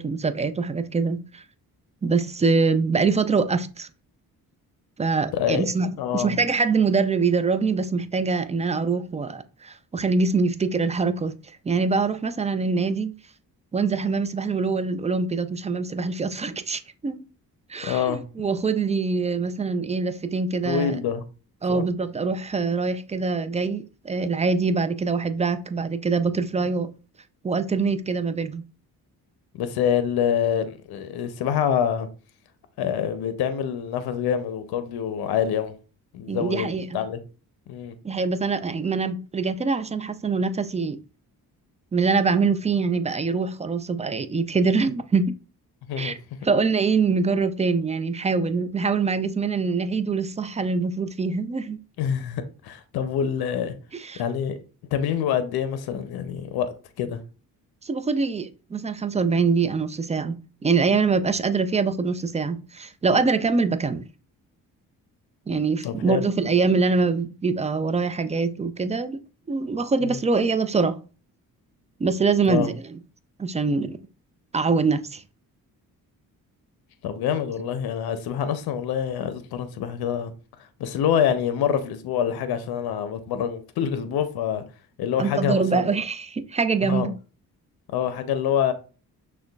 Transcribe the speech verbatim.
ومسابقات وحاجات كده، بس بقالي فترة وقفت. ف يعني مش مش اه محتاجة حد مدرب يدربني، بس محتاجة ان انا اروح و... واخلي جسمي يفتكر الحركات. يعني بقى اروح مثلا النادي وانزل حمام السباحة اللي هو الاولمبي ده، مش حمام السباحة اللي فيه اطفال كتير اه واخد لي مثلا ايه لفتين كده. طويل ده، اه صح. بالظبط، اروح رايح كده جاي، آه، العادي، بعد كده واحد بلاك، بعد كده باترفلاي و... والترنيت كده ما بينهم. بس ال- السباحة آه، بتعمل نفس جامد وكارديو عالي أوي، دي بتزود حقيقة. التعليم. مم. دي حقيقة، بس انا يعني ما انا رجعت لها عشان حاسة انه نفسي من اللي انا بعمله فيه يعني بقى يروح خلاص وبقى يتهدر. فقلنا ايه، نجرب تاني، يعني نحاول نحاول مع جسمنا نعيده للصحة اللي المفروض فيها. طب وال يعني التمرين بيبقى قد ايه مثلا، يعني وقت كده؟ بس باخد لي مثلا خمسة وأربعين دقيقة، نص ساعة. يعني الأيام اللي ما ببقاش قادرة فيها باخد نص ساعة، لو قادرة أكمل بكمل. يعني ف- طب برضه حلو. في الأيام اللي أنا ما بيبقى ورايا حاجات وكده باخد لي، بس مم. اللي هو إيه، يلا بسرعة. بس لازم أنزل اه يعني عشان أعود نفسي. طب جامد والله. انا السباحة أنا اصلا والله عايز اتمرن سباحة كده، بس اللي هو يعني مرة في الاسبوع ولا حاجة، عشان انا بتمرن طول الاسبوع، فاللي هو حاجة مقدر بقى. مثلا. حاجة جنب. اه اه حاجة اللي هو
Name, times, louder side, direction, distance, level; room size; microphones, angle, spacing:
voice 1, 0.0-1.4 2.0-3.9 5.0-11.3 11.7-13.1 13.7-17.2 17.7-21.0 21.6-26.9 27.4-28.6 36.3-37.0 38.0-41.0 41.9-45.3 46.0-46.2 46.4-51.8 53.9-54.2 57.8-60.4 60.6-64.0 65.5-69.2 69.5-71.0 72.0-73.0 73.4-74.0 74.5-75.2 85.2-87.1, right 4 dB, 20° right, 0.3 m, -24 dB
voice 2, 5.3-5.7 6.0-6.4 17.8-18.2 20.6-21.2 21.7-21.9 29.5-32.1 32.8-35.7 36.1-37.2 37.7-37.9 45.9-46.1 52.0-53.7 54.2-54.6 54.9-57.2 65.8-66.2 70.0-70.2 72.5-72.7 77.0-80.3 80.8-84.6 85.0-85.9 86.8-87.1 87.9-88.7, left 8 dB, 80° left, 0.6 m, -26 dB
6.2 x 2.3 x 2.3 m
cardioid pair, 60°, 37 cm